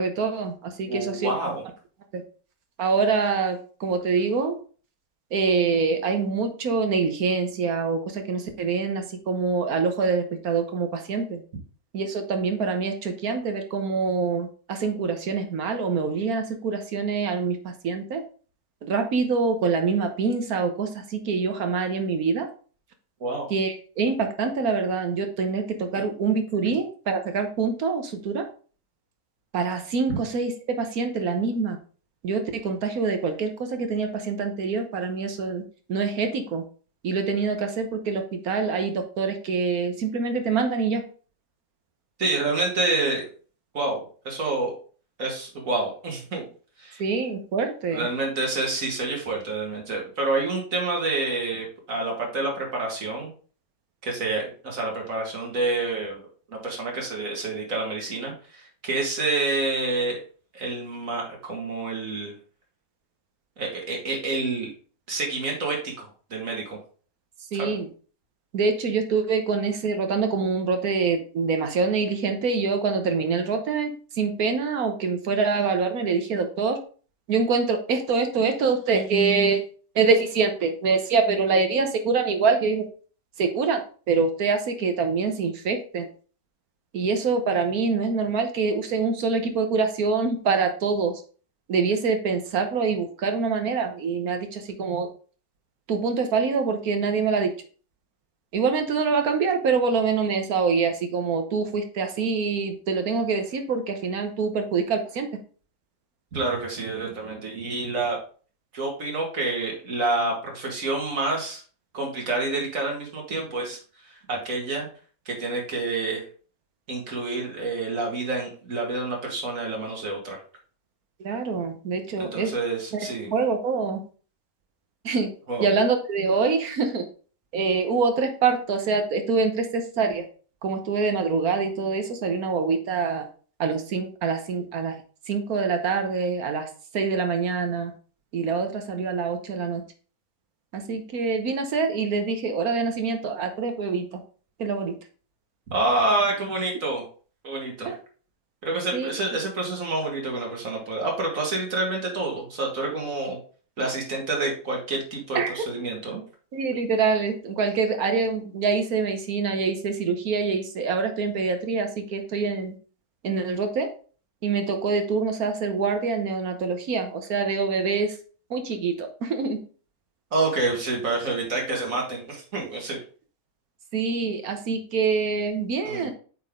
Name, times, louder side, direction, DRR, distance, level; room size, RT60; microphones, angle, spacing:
voice 1, 0.0-1.3 2.1-2.2 2.8-4.6 5.3-11.4 11.9-18.2 18.8-22.5 23.5-28.5 29.5-31.8 32.2-35.6 35.9-36.6 37.0-41.0 47.0-48.1 67.5-67.9 68.5-76.8 77.3-79.6 79.9-82.8 83.4-86.1 86.9-91.2 91.7-95.1 95.9-97.5 98.5-105.3 121.2-122.5 122.9-123.0 123.3-124.0 125.0-125.3 125.6-127.0 127.5-130.2 130.6-133.3 133.6-135.0 135.3-136.7 136.9-137.9 138.3-139.8 140.7-144.2 144.6-144.9 147.9-148.0 148.9-149.1 155.3-155.5 156.5-162.8 163.2-163.9 164.4-168.2 168.5-169.6 173.9-176.1, right 5 dB, 90° right, 6 dB, 1.5 m, -25 dB
voice 2, 0.9-1.6 23.2-23.5 30.1-30.2 42.2-43.3 43.7-44.7 45.2-46.5 46.8-47.0 47.9-53.3 54.0-60.2 60.5-62.4 63.6-64.7 65.1-66.8 67.5-67.7 106.3-108.2 108.7-111.6 111.9-114.9 115.3-116.3 116.9-120.4 122.2-123.3 125.5-125.7 145.7-147.0 147.4-147.9 148.6-153.4 153.8-156.2 170.3-173.0 175.8-176.1, right 3 dB, 65° right, 0 dB, 2.2 m, -28 dB
8.1 x 3.8 x 3.7 m, 0.40 s
omnidirectional pair, 1.5 m